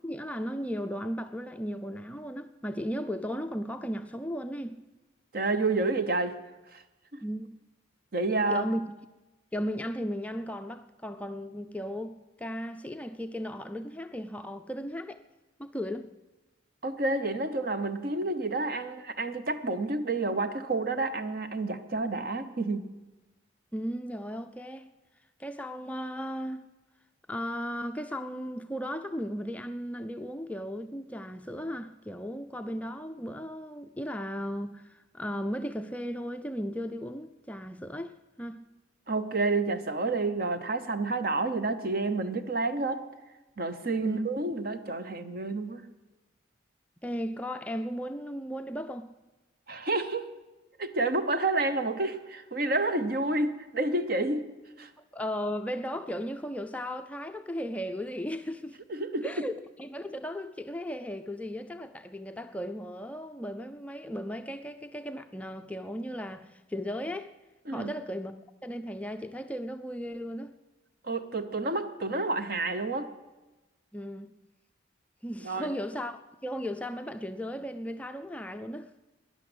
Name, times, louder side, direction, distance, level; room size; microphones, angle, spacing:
voice 1, 0.0-4.8 7.2-7.5 8.5-8.9 9.5-15.2 15.6-16.1 23.7-24.9 25.4-26.7 27.3-38.6 44.0-44.2 47.0-49.1 55.1-58.8 59.2-67.3 67.7-68.3 68.6-70.5 73.9-74.3 75.2-78.9, equal, 5° left, 0.4 m, -36 dB
voice 2, 5.3-6.4 6.7-6.8 8.1-8.7 16.8-22.9 39.1-43.0 43.6-45.8 49.7-50.3 50.8-54.5 54.8-54.9 58.9-59.5 67.7-67.9 71.0-73.1 75.4-75.7, right 2 dB, 50° right, 0.9 m, -29 dB
12.0 x 10.5 x 8.0 m
head